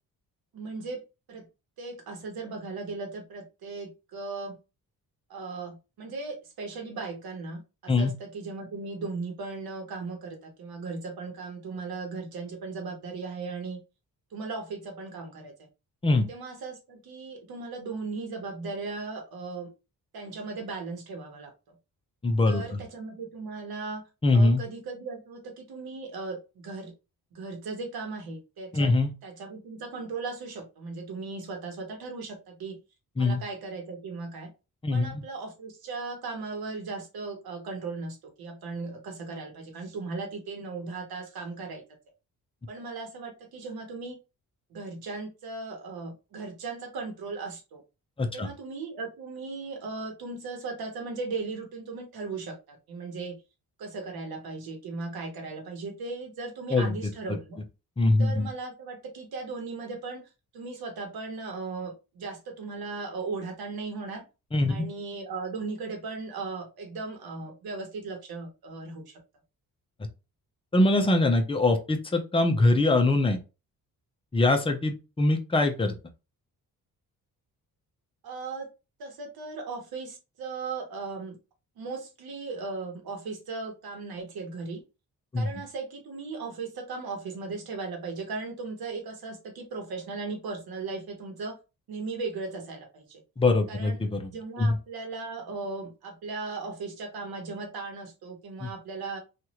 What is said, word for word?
म्हणजे प्रत्येक असं जर बघायला गेलं तर प्रत्येक अ, अ, म्हणजे स्पेशली बायकांना असं हं. असतं, की जेव्हा तुम्ही दोन्ही पण अ, कामं करता किंवा घरचं पण काम तुम्हाला घरच्यांची पण जबाबदारी आहे आणि तुम्हाला ऑफिसचं पण काम करायचंय. हं. तेव्हा असं असतं, की तुम्हाला दोन्ही जबाबदाऱ्या अ, त्यांच्यामध्ये बॅलन्स ठेवावा लागतो. तर बरोबर. त्याच्यामध्ये तुम्हाला हं, अ, हं. कधी-कधी असं होतं, की तुम्ही अ, घर घरचं जे काम आहे त्याच्यात हं, हं. त्याच्यावर तुमचा कंट्रोल असू शकतो. म्हणजे तुम्ही स्वतः-स्वतः ठरवू शकता, की मला हं. काय करायचंय किंवा काय. हं, पण हं. आपलं ऑफिसच्या कामावर जास्त अ, कंट्रोल नसतो, की आपण कसं करायला पाहिजे. कारण तुम्हाला तिथे नऊ दहा तास काम करायचंच आहे. पण मला असं वाटतं, की जेव्हा तुम्ही घरच्यांचं अ, घरच्यांचा कंट्रोल असतो, अच्छा. तेव्हा तुम्ही अ, तुम्ही अ, तुमचं स्वतःचं म्हणजे डेली रूटीन तुम्ही ठरवू शकता, की म्हणजे कसं करायला पाहिजे किंवा काय करायला पाहिजे ते जर तुम्ही आधीच अगदीच, ठरवलं, अगदीच. हं, हं, तर हं. मला असं वाटतं, की त्या दोन्हीमध्ये पण तुम्ही स्वतः पण अ, जास्त तुम्हाला अ, ओढाताण नाही होणार हं, हं. आणि अ, दोन्हीकडे पण अ, एकदम अ, व्यवस्थित लक्ष अ, राहू शकतं. अच्छा. तर मला सांगा ना, की ऑफिसचं काम घरी आणू नये, यासाठी तुम्ही काय करता? अ, तसं तर ऑफिसचं अं, मोस्टली अ, ऑफिसचं काम नाहीच येत घरी. हं, कारण हं. असं आहे, की तुम्ही ऑफिसचं काम ऑफिसमध्येच ठेवायला पाहिजे. कारण तुमचं एक असं असतं, की प्रोफेशनल आणि पर्सनल लाईफ हे तुमचं नेहमी वेगळंच असायला पाहिजे. बरोबर, कारण अगदी बरोबर. जेव्हा हं, हं. आपल्याला अ, आपल्या ऑफिसच्या कामात जेव्हा ताण असतो किंवा आपल्याला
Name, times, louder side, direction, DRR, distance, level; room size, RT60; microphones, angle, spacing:
voice 1, 0.5-1.0 1.3-1.5 1.8-4.6 5.3-13.8 14.3-15.5 16.3-19.7 20.1-21.7 22.4-24.0 24.3-26.9 27.3-28.9 29.2-32.8 33.2-34.5 34.9-41.8 42.7-44.2 44.7-47.8 48.3-53.4 53.8-57.6 58.2-60.2 60.5-64.2 64.7-69.2 78.2-78.7 79.0-81.4 81.8-84.8 85.4-91.6 91.9-93.2 93.7-94.0 94.3-99.2, right 3 dB, 90° right, 3 dB, 1.0 m, -37 dB
voice 2, 22.2-22.8 24.2-24.6 28.7-29.1 33.2-33.4 34.8-35.2 48.2-48.5 56.7-57.0 58.0-58.5 64.5-64.9 70.7-73.4 74.3-75.9 85.3-85.5 93.4-94.3 94.6-94.8 98.6-98.7, left 2 dB, 15° left, 5 dB, 0.6 m, -23 dB
3.0 x 2.4 x 2.8 m, 0.29 s
cardioid pair, 110°, 36 cm